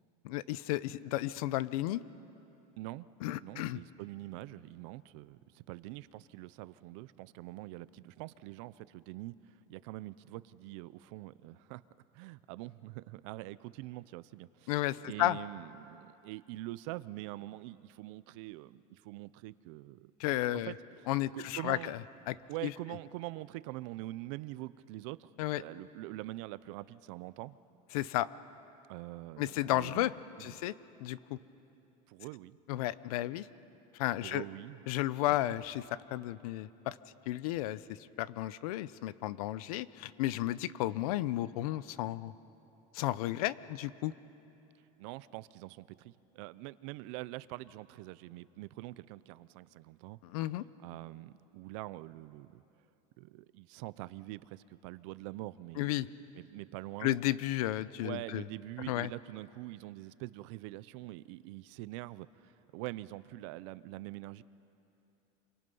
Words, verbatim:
Heu, ils se ils dans ils sont dans le déni? Non, non, ils se donnent une image, ils mentent, heu, c'est pas le déni, je pense qu'ils le savent au fond d'eux. Je pense qu'à un moment, il y a la petite je pense que les gens, en fait, le déni, il y a quand même une petite voix qui dit, heu, au fond, heu: «Ah bon? Arrê continue de mentir, c'est bien» Ouais, c'est et ça. mmh et ils le savent, mais à un moment, il il faut montrer, heu, il faut montrer que en fait, Qu'on est co toujours ac comment ouais, actif et comment comment montrer quand même on est au même niveau que les autres? Ouais. Bah, le le la manière la plus rapide, c'est en mentant. C'est ça. Mais Heu c'est et dangereux, tu sais, du coup. Pour eux, oui. Ouais, bah, oui. Enfin, je Pour eux, oui. je le vois, heu, chez certains de mes particuliers, heu, c'est super dangereux, ils se mettent en danger, mais je me dis qu'au moins ils mourront sans sans regret, du coup. Non, je pense qu'ils en sont pétris. Heu, même même là là, je parlais de gens très âgés, mais mais prenons quelqu'un de quarante-cinq-cinquante ans, Mmh mh. hem, où là, heu, le le le le ils sentent arriver presque pas le doigt de la mort, mais Oui, mais mais pas le loin. début, heu, du Ouais, le de début et et ouais. là, tout d'un coup, ils ont des espèces de révélations et et et ils s'énervent. Ouais, mais ils ont plus la la la même énergie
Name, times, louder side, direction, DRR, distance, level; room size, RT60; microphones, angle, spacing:
voice 1, 0.2-2.0 3.2-3.8 14.7-15.4 20.2-20.7 21.1-22.0 22.3-22.4 22.6-22.7 25.4-25.6 27.9-28.3 29.4-30.1 30.4-30.7 31.0-31.4 32.7-33.5 34.0-34.4 34.9-35.9 36.1-37.0 37.3-42.3 42.9-44.1 50.2-50.6 55.8-56.1 57.0-58.4 58.9-59.1, left 15 dB, 85° left, 18 dB, 0.7 m, -33 dB
voice 2, 2.8-3.1 3.4-9.3 9.7-11.8 12.1-14.7 15.0-20.8 21.3-21.9 22.5-27.5 28.9-30.1 30.4-30.6 32.1-32.6 34.2-34.8 45.0-50.2 50.8-52.6 53.2-56.0 56.4-57.1 58.0-64.4, right 18 dB, 55° right, 17 dB, 0.5 m, -44 dB
27.0 x 24.0 x 5.5 m, 2.9 s
cardioid pair, 175°, 18 cm